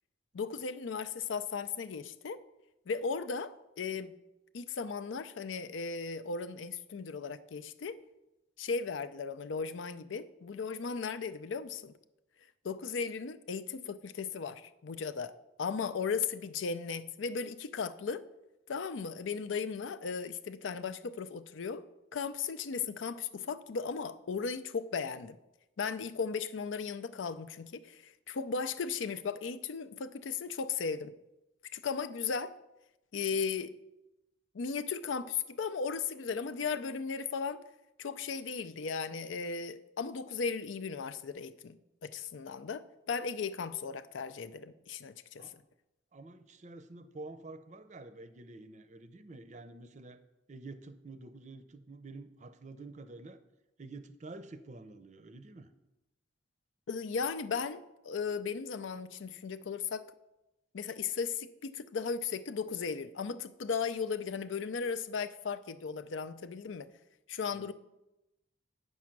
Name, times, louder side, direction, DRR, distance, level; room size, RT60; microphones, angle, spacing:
voice 1, 0.3-2.4 2.9-4.1 4.5-8.0 8.6-11.9 12.6-15.3 15.6-18.2 18.7-21.8 22.1-25.4 25.8-31.1 31.7-32.5 33.1-33.7 34.5-37.6 38.0-45.6 56.9-60.0 60.7-66.9 67.3-67.7, left 5 dB, 80° left, 13 dB, 0.5 m, -36 dB
voice 2, 46.1-50.2 50.5-53.4 53.8-55.7 67.5-67.7, right 2 dB, 40° right, 11 dB, 0.5 m, -48 dB
8.3 x 6.2 x 5.9 m, 0.96 s
head